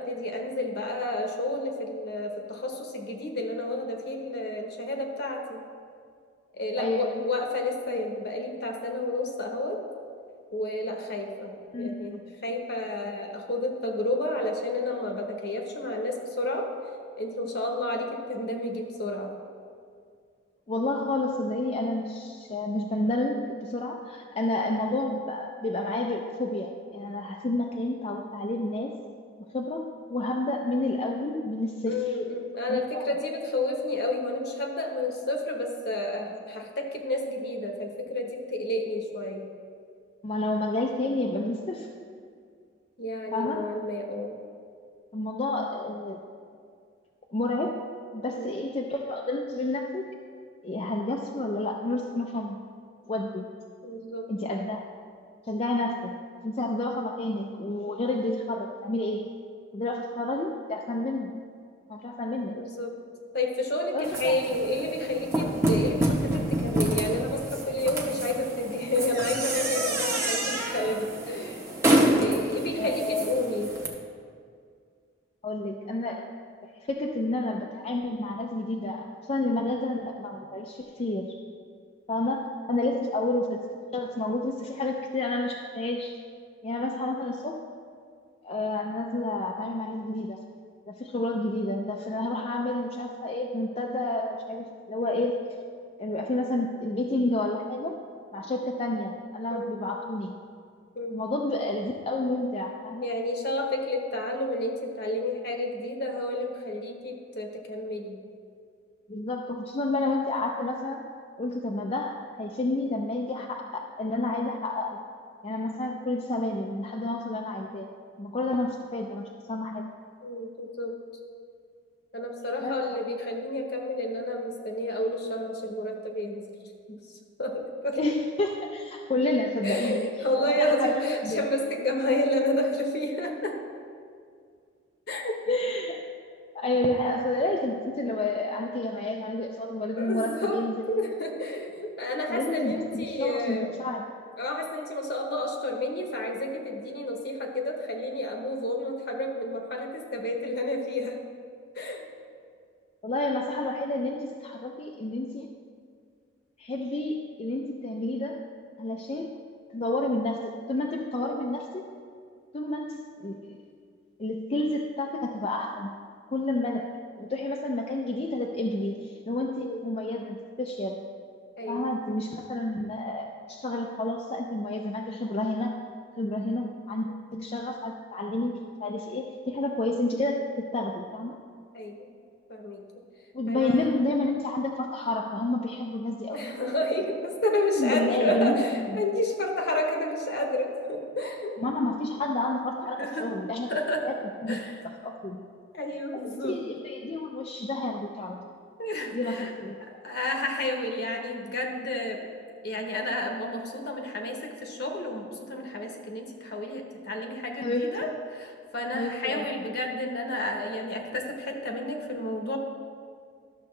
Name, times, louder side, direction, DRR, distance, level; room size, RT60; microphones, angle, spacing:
voice 1, 0.0-5.6 6.5-9.8 10.5-16.7 17.2-19.3 31.9-39.5 43.0-44.4 48.3-48.5 53.8-54.3 57.8-58.0 59.8-60.0 62.5-62.9 63.3-71.8 72.2-73.7 82.7-82.9 99.5-99.7 100.9-101.2 103.0-108.2 120.2-121.0 122.1-126.5 126.9-127.0 127.4-128.0 129.6-133.6 135.1-135.3 140.0-140.6 140.9-143.7 144.4-151.2 151.8-152.1 161.1-161.4 169.6-169.8 171.6-171.9 177.1-177.2 181.7-182.1 182.5-182.8 183.5-183.9 186.3-191.6 193.0-193.3 193.7-194.0 194.5-194.8 195.7-196.6 198.8-199.5 199.8-202.2 202.6-212.6, left 1 dB, 60° left, 3 dB, 1.0 m, -30 dB
voice 2, 6.8-7.2 11.7-12.2 20.7-28.9 29.5-29.8 30.1-31.9 32.7-33.1 40.2-41.9 43.3-43.6 45.1-46.2 47.3-47.8 48.1-50.1 50.6-52.6 53.1-53.5 54.3-54.9 55.5-56.1 56.4-59.3 59.7-61.4 61.9-62.6 63.9-64.3 72.8-73.4 75.4-76.2 76.9-81.3 82.1-82.4 82.7-83.7 83.9-86.1 86.6-87.6 88.4-90.4 90.9-95.6 96.0-98.0 98.3-100.3 101.1-103.0 109.1-111.0 111.4-115.0 115.4-117.9 118.2-119.9 122.6-122.8 128.0-130.1 130.5-131.4 135.5-136.0 136.5-140.8 142.3-144.1 153.0-155.5 156.6-158.4 158.8-159.3 159.7-161.9 162.5-163.6 164.2-165.9 166.3-166.9 167.2-171.0 171.7-175.8 176.2-181.4 183.3-186.4 187.8-189.0 191.6-193.7 194.0-194.1 194.4-195.4 196.2-198.4 199.1-200.0 207.6-207.9 208.9-209.5, left 2 dB, 35° left, 1 dB, 0.4 m, -30 dB
sound 1, 64.0-73.9, right 1 dB, 15° right, 0.9 m, -28 dB
12.0 x 6.7 x 3.2 m, 2.2 s
head